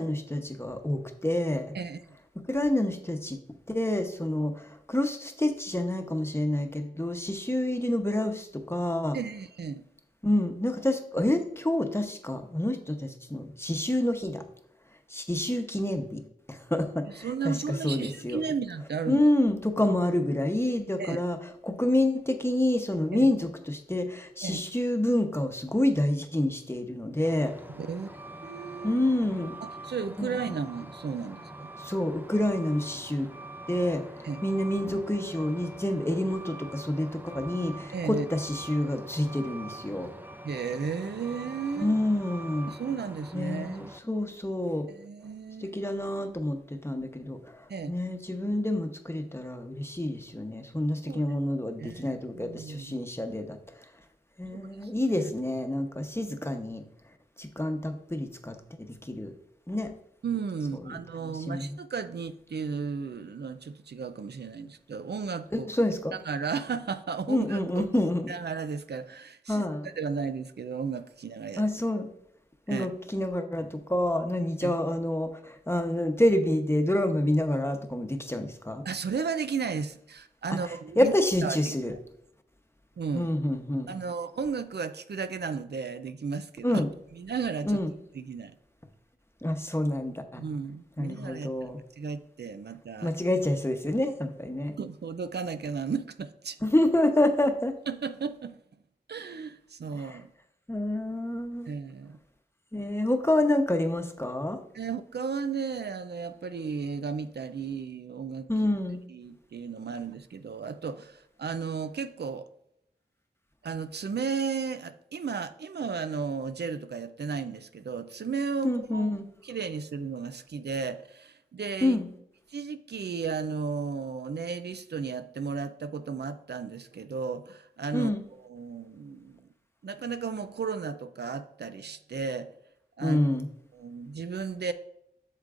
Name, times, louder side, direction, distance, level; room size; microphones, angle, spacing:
voice 1, 0.0-1.7 2.5-3.4 3.7-9.2 10.2-14.4 15.1-16.2 16.5-17.6 17.8-18.4 19.1-21.4 21.6-27.5 28.8-29.6 30.2-30.6 31.8-33.3 33.7-34.0 34.4-40.1 41.8-42.7 43.3-44.9 45.6-53.6 54.4-56.8 57.4-59.3 59.7-59.9 60.7-60.9 61.2-61.8 65.5-66.2 67.3-68.3 69.5-69.9 71.6-72.1 72.7-78.9 80.5-80.6 81.0-81.9 83.1-83.9 86.6-86.9 87.6-87.9 89.4-90.4 91.0-91.8 93.0-94.7 96.6-97.7 99.9-100.2 100.7-101.7 102.7-104.6 108.5-109.0 118.6-119.2 121.8-122.1 127.9-128.2 133.0-133.5, left 1 dB, 15° left, 0.8 m, -28 dB
voice 2, 9.1-9.8 17.1-19.3 21.0-21.2 23.1-23.3 24.4-24.7 27.7-28.1 28.4-29.0 29.6-31.7 34.2-34.4 37.9-38.3 40.4-41.9 42.7-43.8 44.9-45.7 47.7-48.0 51.1-51.4 51.8-53.0 54.5-54.9 60.2-65.7 66.3-67.9 68.3-69.6 70.0-71.6 72.7-72.9 74.6-74.8 78.8-81.1 81.4-82.0 83.0-83.3 83.9-86.8 87.1-87.8 88.2-88.6 90.3-93.1 94.8-96.6 97.9-98.6 99.1-100.3 101.7-102.2 104.7-108.5 109.1-112.5 113.6-119.1 119.4-122.0 122.5-128.1 128.4-129.5 129.8-132.5 133.0-133.2 133.7-134.7, right 5 dB, 85° right, 0.4 m, -34 dB
Truck, 27.2-44.0, right 1 dB, 10° right, 0.5 m, -44 dB
8.2 x 6.6 x 2.5 m
wide cardioid pair, 55°, 17 cm